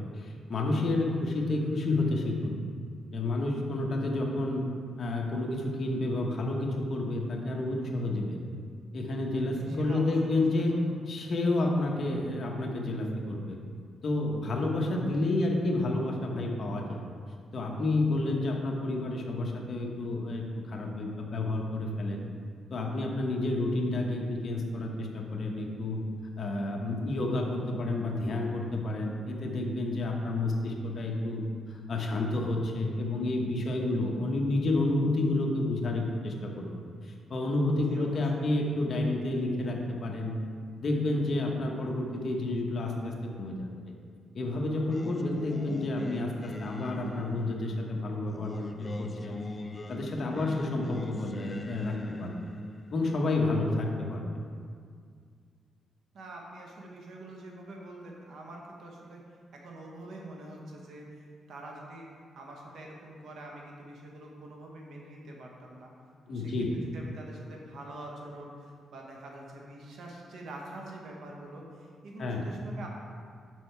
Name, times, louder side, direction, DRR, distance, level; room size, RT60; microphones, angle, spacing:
voice 1, 0.0-2.6 3.1-4.7 5.0-8.4 8.9-10.8 11.1-13.6 14.0-17.0 17.5-22.2 22.7-26.0 26.4-36.8 37.0-40.4 40.8-43.9 44.3-49.4 49.9-52.5 52.9-54.3 66.3-66.8 72.2-72.5, left 2 dB, 45° left, 0 dB, 1.0 m, -30 dB
voice 2, 9.5-10.1 10.7-11.0 37.9-38.5 56.1-59.2 59.5-62.1 62.3-65.9 66.3-72.9, right 1 dB, 70° right, -1 dB, 1.3 m, -45 dB
Singing, 44.9-53.4, left 2 dB, 25° left, 0.4 m, -42 dB
6.2 x 5.4 x 4.5 m, 2.2 s
cardioid pair, 115°, 0 cm